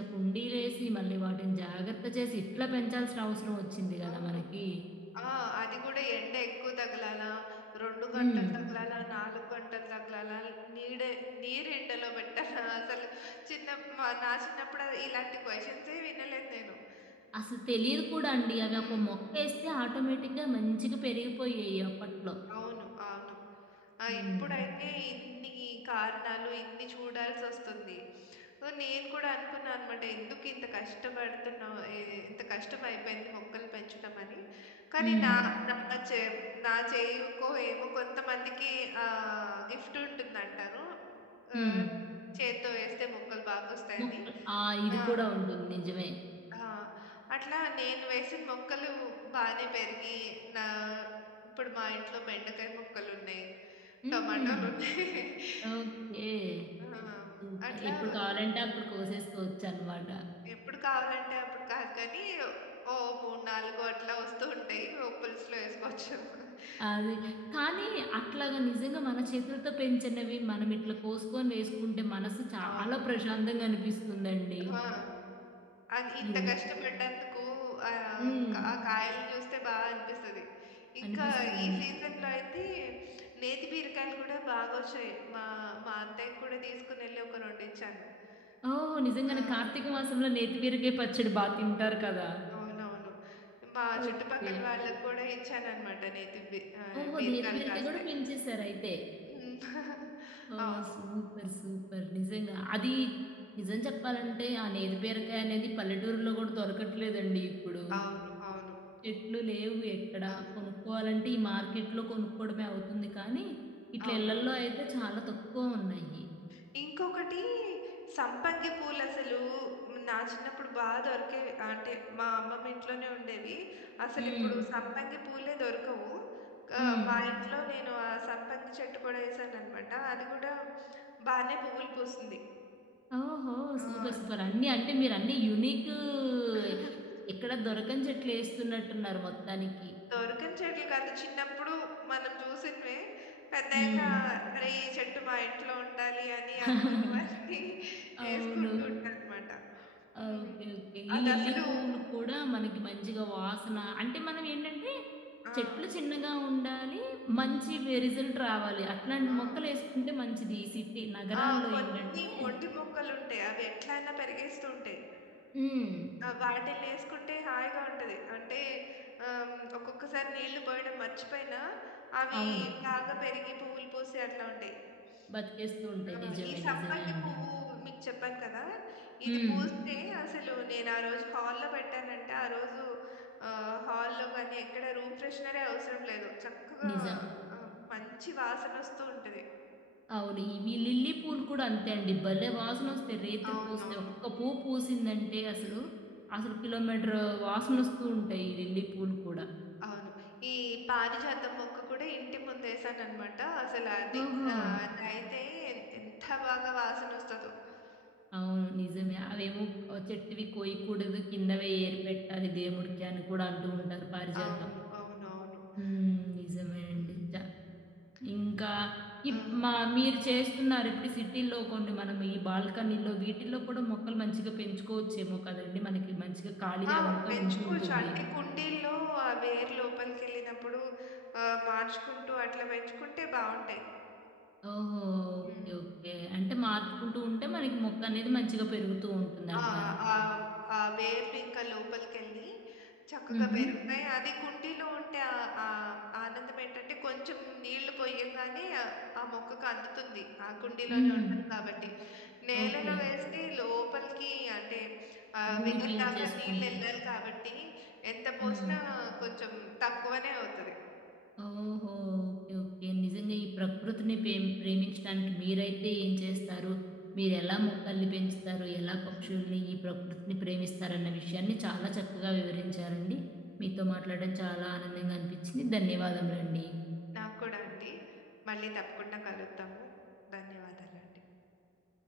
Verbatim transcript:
కుండీలేసి మళ్ళీ వాటిని జాగ్రత్త చేసి ఇట్లా పెంచాల్సిన అవసరం వచ్చింది గదా మనకి. ఆ! అది గూడా ఎండ ఎక్కువ తగలాలా, రెండు గంటలు హ్మ్. తగలాలా, నాలుగు గంటలు తగలాలా, నీడ నీరెండలో పెట్టాలా అసలు చిన్న మ నా చిన్నప్పుడు ఇలాంటి క్వెషన్సే వినలేదు నేను. అసలు తెలీదు కూడా అండి. అవి ఒక హ్మ్. మొక్కేస్తే ఆటోమేటిక్‌గా మంచిగా పెరిగిపోయేయి అప్పట్లో. అవును. అవును. ఆ! హ్మ్. ఇప్పుడైతే ఇన్ని కారణాలు, ఇన్ని చూడాల్సొస్తుంది. సో, నేను కూడా అనుకున్నా అనమాట. ఎందుకింత కష్టపడుతున్నావు, ఎ ఇంత కష్టమైపోయింది మొక్కలు పెంచడం అని. కానీ నా హ్మ్. నా చే నా చేయికో ఏమో కొంతమందికి ఆహ్, గిఫ్ట్ ఉంటుందంటారు. ఆహ్, హ్మ్. చేత్తో వేస్తే మొక్కలు బాగొస్తాయని. మొక్కలు ఆ! ఇది ఆ! కూడా ఉంటుంది. నిజమే. ఆ! అట్లా నేను వేసిన మొక్కలు బానే పెరిగి, నా ఇప్పుడు మా ఇంట్లో బెండకాయ మొక్కలున్నాయి. హుహు. టమాటాలున్నాయి. ఓకే. ఆ! సూపర్. అట్లా ఎప్పుడు కావాలంటే అప్పుడు కోసేసుకోవచ్చనమాట. ఎప్పుడు కావాలంటే అప్పుడు కాదు కానీ, ఓ మూడు, నాలుగు అట్లా వస్తూ ఉంటాయి. ఓ పులుసులో ఏసుకోవచ్చు. అది. కానీ అట్లాగా నిజంగా మన చేతులతో పెంచినవి మనం ఇట్లా కోసుకొని వేసుకుంటే మనసు చాలా అవును. ప్రశాంతంగా అనిపిస్తుందండి. ఆ! అది ఇంత నిజం. కష్టపడ్డందుకు ఆహ్, హ్మ్. ఆ కాయల్ని చూస్తే బా అనిపిస్తది. ఇంకా ఈ అనిపిస్తుంది. సీజన్‌లో అయితే నేతి బీరకాయలు కూడా బాగొచ్చాయి. మా మా అత్తయ్యకి కూడా తీసుకొనెళ్ళి ఒక రెండు ఇచ్చాను. ఓహ్! నిజంగానే ఆ! కార్తీక మాసంలో నేతి బీరకాయ పచ్చడి బా తింటారు కదా! అవునవును. మా ఓకే. చుట్టుపక్కల వాళ్ళకి కూడా ఇచ్చాననమాట నేతి బీ ఆహ్, ఓహో! నేతి బీరకాయలు బీరకాయ గూడా కాస్తే. పెంచేసారయితే. హ్మ్. ఓహ్! అవును. సూపర్. సూపర్. నిజంగా. అది నిజం చెప్పాలంటే ఆ నేతి బీరకాయ అనేది పల్లెటూరులో గూడా దొరకట్లేదండి ఇప్పుడు. అవును. అవును. చెట్లు లేవు ఎక్కడ. అవును. కొనుక్కోవాలంటే ఈ మార్కెట్‌లో కొనుక్కోవడమే అవుతుంది కానీ, ఇట్లా అవును. ఇళ్లల్లో అయితే చాలా తక్కువ ఉన్నాయి. ఇంకొకటి సంపంగి పూలసలు నా చిన్నప్పుడు బా దొరికేవి. అంటే మా అమ్మమ్మ ఇంట్లోనే ఉండేవి. అసలిప్పుడు హ్మ్. సంపంగి పూలే దొరకవు. ఆహ్, హ్మ్. మా ఇంట్లో నేను ఆ సంపంగి చెట్టు కూడా ఏసాననమాట. అది గూడా బానే పువ్వులు పూస్తుంది. ఓహో! సూపర్. ఆ! సూపర్. అన్నీ అంటే మీరన్నీ యూనిక్ ఎక్కడ దొరకని చెట్లేస్తున్నట్టున్నారు మొత్తానికి. దొరకని చెట్లు కాదు. చిన్నప్పుడు మనం చూసినవే. పెద్దయ్యాక హ్మ్. అరే! ఈ చెట్టు మా ఇంట్లో ఉండాలి అని అనుకున్నవన్నీ అవును. యేసుకుంటూ ఉంటానన్నమాట. హ్మ్. ఓకే. ఓకే. ఈ లిల్లీ అదసలు పువ్వులు కూడా మనకి మంచిగా వాసన అంటే మనం ఏంటంటే ఆ! చెట్లు చిన్నగా ఉండాలి. మంచి వె రిజల్ట్ రావాలి. అట్లాంటి ఆ! మొక్కలేసుకుంటే మంచిది. ఈ సిటీ ఆ! నగరాల్లో కొన్ని ఏంటంటే మొండి మొక్కలుంటాయి. అవి ఎట్లైనా పెరిగేస్తూ ఉంటాయి. హ్మ్. ఆ! వాటిల్నేసుకుంటే హాయిగా ఉంటది. అంటే ఆహ్, ఒక్కొక్కసారి నీళ్లు పోయడం మర్చిపోయినా అవి అవును. బాగా పెరిగి పువ్వులు పూసి అట్లా ఉంటాయి. బతికేస్తూ ఉంటాయి. ఆ! ఈ నిజమే. నిజమే సంపంగి అండి. పువ్వు మీకు చెప్పాను కదా! ఇది హ్మ్. పూస్తే అసలు నేను ఆ రోజు హాల్‌లో పెట్టానంటే, ఆ రోజు ఆహ్, హాల్‌లో గాని ఎక్కడ రూమ్ ఫ్రెషనరే అవసరం లేదు. చక్కగా నిజం. ఆహ్, మంచి వాసనొస్తూ ఉంటది. అవును. ఇవి లిల్లీ పూలు కూడా అంతే అండి. భలే వాసనొస్తాయి రేత్రి పూస్తే. అవునవును. ఒక్క పువ్వు పూసిందంటే అసలు, అసలు కిలోమీటర్ వాసనొస్తూ ఉంటాయి ఈ లిల్లీ పూలు కూడా. అవును. ఈ పారిజాతం మొక్క కూడా ఇంటి ముందేశాననమాట. అసలది ఓహో! ఆహ్, అదైతే ఎన్ ఎంత బాగా వాసనొస్తదో. అవును. నిజమే. అవేమో ఆహ్, చెట్టువి కోయకూడదు, కిందవే ఏరి పెట్టాలి దేవుడికి అని కూడా అంటూ ఉంటారు పారిజాతం. అవును. అవునవును. హ్మ్. నిజమే అండి. చ ఇంకా ఆ! ఇప్ మా మీరు చేస్తున్నారు. ఇప్పుడు సిటీల్లో కొన్ని మనం ఈ బాల్కనీలో వీటిల్లో కూడా మొక్కలు మంచిగా పెంచుకోవచ్చేమో కదండీ! మనకి మంచిగా ఖాళీ ఆ! అదంతా పెంచుకోవచ్చు. ఉంటుంటుంది. అంటే కుండీల్లో ఆ వేరు లోపలికెళ్ళినప్పుడు ఆహ్, మార్చుకుంటూ అట్లా పెంచుకుంటే బావుంటాయి. ఓహో! ఓకే. హ్మ్. ఓకే. అంటే మార్చుకుంటూ ఉంటే మనకి మొక్కనేది మంచిగా పెరుగుతూ ఆ! ఉంటుందంటారు. ఆహ్, ఆ వేర్లు ఇంకా లోపలికెళ్ళి చక్కగా హుహు. పెరుగుతాయి. అది కుండీలో ఉంటే ఆహ్, ఆహ్, ఆనందం ఏంటంటే కొంచెం నీళ్లు పొయ్యంగానే ఆహ్, ఆ మొక్కకు అందుతుంది. ఆ కుండీలోనే హ్మ్. ఉంటుంది కాబట్టి. ఓకే. నేలలో వేస్తే లోపలికి అంటే ఆహ్, భూమి వేరు దాకా పీల్చేసుకుంటది. నీళ్లెళ్ళాలి కాబట్టి ఎంత హ్మ్. పోసినా కొంచెం తక్కువనే అవుతది. ఓహో! ఓకే. ఓకే. నిజంగా ఈ ప్రకృతిని పేమ్ ప్రేమించడానికి మీరైతే ఏం చేస్తారు? మీరెలా మొక్కల్ని పెంచుతారు? ఎలా పక్షుల్ని, ఈ ప్రకృతిని ప్రేమిస్తారన్న విషయాన్ని చాలా చక్కగా వివరించారండి. మీతో మాట్లాడడం చాలా ఆనందంగా అనిపించింది. ధన్యవాదములండి. నాకు కూడా అండి. మళ్ళీ తప్పకుండా కలుద్దాము. ధన్యవాదాలండి.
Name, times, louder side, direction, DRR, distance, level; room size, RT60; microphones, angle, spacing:
voice 1, 0.0-4.9 8.1-8.6 17.3-22.4 24.1-24.6 35.0-35.5 41.5-41.9 44.0-44.1 44.5-46.2 54.0-54.7 55.6-56.7 57.4-60.2 66.8-74.8 76.2-76.5 78.2-78.7 81.0-81.8 88.6-92.4 94.0-94.7 96.9-99.0 100.5-103.2 103.6-108.0 109.0-113.6 113.9-116.3 124.2-124.7 126.8-127.2 133.1-137.0 137.3-140.0 143.7-144.3 146.6-147.3 148.2-148.9 150.1-155.0 155.5-162.5 165.5-166.1 172.3-172.7 175.3-177.4 179.2-179.8 186.8-187.2 190.1-195.9 196.3-199.5 204.1-204.8 208.3-214.7 215.8-217.5 218.2-218.9 219.2-228.1 234.6-239.9 243.3-243.8 250.9-251.4 252.5-253.1 255.5-256.8 258.4-258.8 261.4-266.8 267.1-273.2 273.6-276.8, equal, 5° right, 3 dB, 0.3 m, -35 dB
voice 2, 4.1-4.4 5.1-17.1 18.7-19.0 22.5-23.4 24.0-41.9 42.3-44.3 44.9-45.2 46.5-51.1 51.6-55.8 56.8-58.2 60.4-62.6 62.8-66.9 70.9-71.0 72.6-73.0 74.6-75.1 75.9-88.4 89.3-89.7 92.5-97.8 99.3-100.9 107.9-108.7 110.3-110.5 114.0-114.6 116.5-132.4 133.8-134.2 136.5-136.9 140.1-150.6 151.1-151.9 155.4-155.9 159.3-159.6 161.3-165.0 166.2-174.8 176.1-189.4 193.4-194.1 195.6-195.8 199.8-207.8 208.9-209.3 214.3-215.6 216.9-217.4 219.3-219.6 226.9-233.8 235.4-235.8 239.5-251.2 251.5-260.7 269.1-269.3 277.1-278.0 278.4-279.9 280.3-281.2, left 5 dB, 75° left, 6 dB, 0.5 m, -38 dB
6.6 x 4.5 x 4.9 m, 2.7 s
head